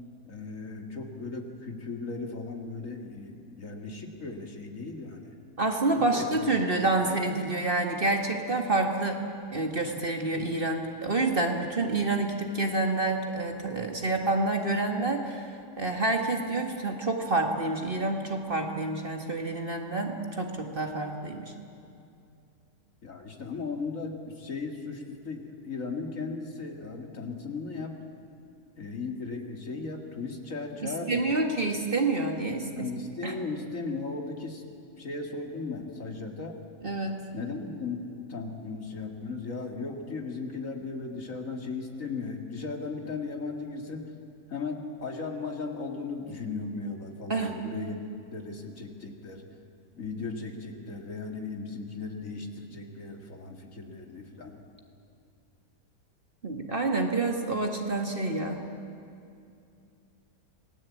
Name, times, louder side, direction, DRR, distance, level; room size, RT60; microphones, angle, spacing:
voice 1, 0.2-5.3 5.9-6.5 23.0-28.0 28.8-31.3 32.8-34.6 35.0-36.6 37.3-44.1 44.5-48.0 48.3-49.4 50.0-54.6, left 4 dB, 50° left, 3 dB, 2.5 m, -37 dB
voice 2, 5.6-9.2 9.5-21.5 30.8-32.9 33.2-33.4 36.8-37.2 47.3-47.6 56.4-58.6, right 2 dB, 35° right, 3 dB, 1.9 m, -28 dB
27.5 x 20.0 x 8.5 m, 2.5 s
omnidirectional pair, 1.7 m